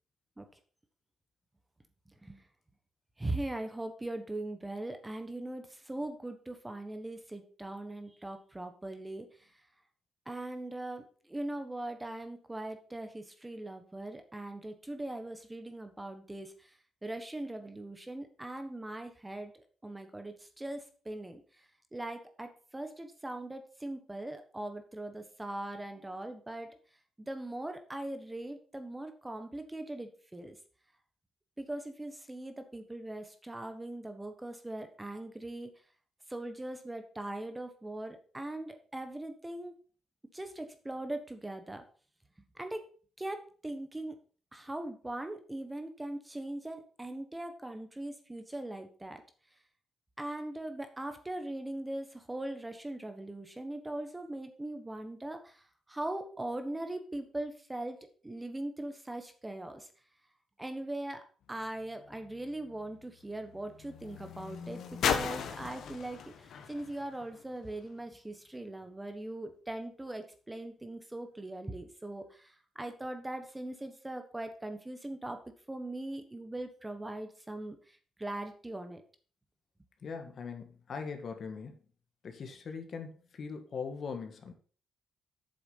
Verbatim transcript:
Okay. Hey, I hope you're doing well. And you know, it's so good to finally sit down and talk properly. And uh, you know what? I am quite a history lover. And uh, today I was reading about this Russian Revolution, and my head, oh my god, it's still spinning. Like, at first, it sounded simple, overthrow the Tsar and all, but the more I read, the more complicated it feels, because if you see, the people were starving, the workers were angry, soldiers were tired of war, and everything just exploded together. And I kept thinking how one event can change an entire country's future like that. And uh, b- after reading this whole Russian Revolution, it also made me wonder how ordinary people felt living through such chaos. Anyway, I I really want to hear what you think about it, because I feel like since you are also a very much history lover, you tend to explain things so clearly. So I thought that since it's a quite confusing topic for me, you will provide some clarity on it. Yeah, I mean, I get what you mean. The history can feel overwhelming some,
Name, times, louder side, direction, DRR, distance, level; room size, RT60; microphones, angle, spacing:
voice 1, 3.2-9.3 10.2-16.7 17.0-21.4 21.9-26.7 27.3-30.6 31.6-35.7 36.3-39.7 40.3-41.8 42.5-42.8 43.2-44.1 44.5-49.2 50.2-55.6 55.9-58.0 58.2-59.9 60.6-75.4 75.7-77.7 78.2-79.0, right 1 dB, 10° right, 7 dB, 1.3 m, -40 dB
sound 1, 61.5-68.0 68.8-68.9, left 7 dB, 70° left, 1.3 m, -38 dB
voice 2, 80.0-81.8 82.2-84.5, left 5 dB, 50° left, 6 dB, 1.6 m, -41 dB
8.5 x 6.9 x 5.6 m, 0.40 s
cardioid pair, 130°, 0 cm